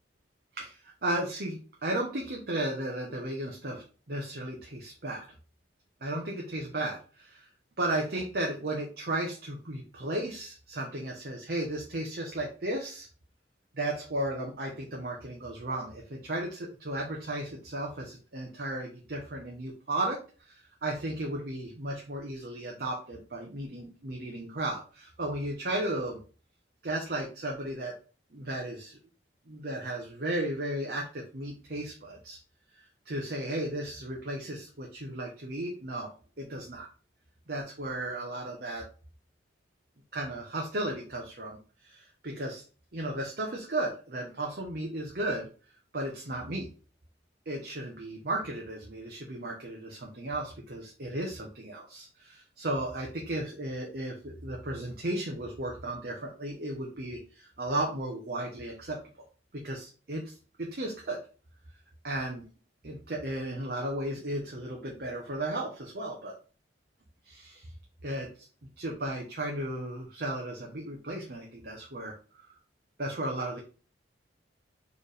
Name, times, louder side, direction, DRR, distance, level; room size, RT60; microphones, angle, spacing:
voice 1, 0.5-5.2 6.0-7.5 7.8-13.1 13.7-20.2 20.5-26.2 26.8-27.9 28.3-29.0 29.5-32.4 33.0-36.1 36.4-36.9 37.5-38.8 40.1-42.6 42.9-45.5 45.9-46.7 47.5-59.0 59.5-60.3 60.6-61.2 62.0-62.4 62.8-66.3 67.2-67.7 68.0-68.5 68.8-72.1 72.4-72.6 73.0-73.6, right 1 dB, 55° right, -1 dB, 0.9 m, -35 dB
4.5 x 3.4 x 3.3 m, 0.37 s
head